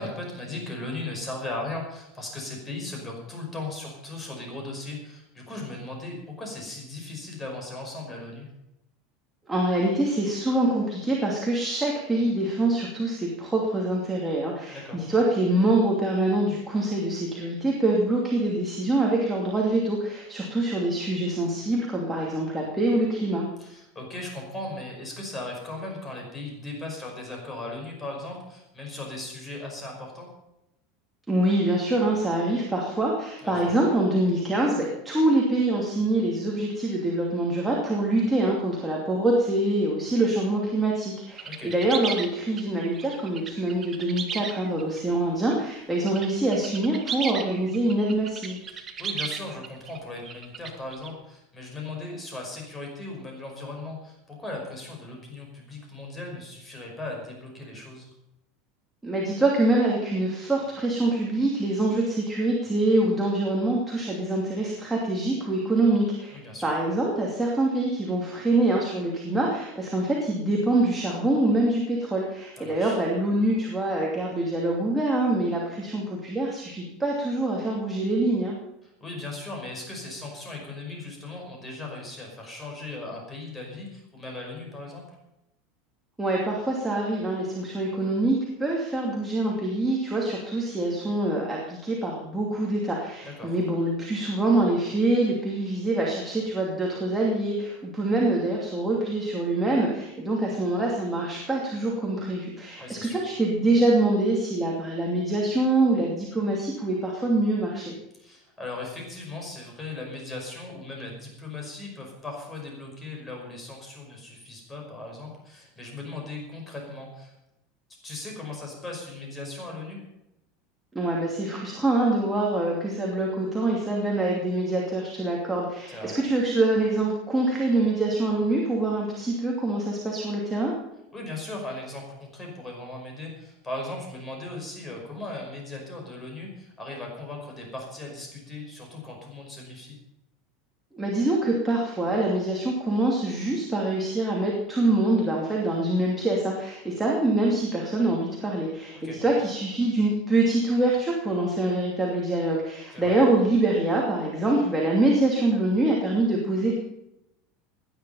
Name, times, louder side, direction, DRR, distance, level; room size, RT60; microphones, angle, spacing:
voice 1, 0.0-8.5 14.7-15.1 23.6-30.3 33.4-33.7 41.4-41.7 48.7-58.1 66.3-66.6 72.6-73.0 78.8-85.0 93.2-93.6 102.8-103.2 108.1-117.3 118.0-120.0 125.9-126.2 131.1-140.0 148.9-149.2 152.9-153.2, left 2 dB, 15° left, 1 dB, 5.4 m, -38 dB
voice 2, 9.5-23.4 31.3-48.6 59.0-66.4 66.6-78.5 86.2-107.9 120.9-130.7 140.9-156.7, right 2 dB, 5° right, -3 dB, 2.6 m, -25 dB
sound 1, 41.4-45.0 45.5-46.3 46.5-51.1, right 6 dB, 25° right, 1.5 m, -35 dB
18.0 x 10.5 x 5.6 m, 0.86 s
supercardioid pair, 155°, 0 cm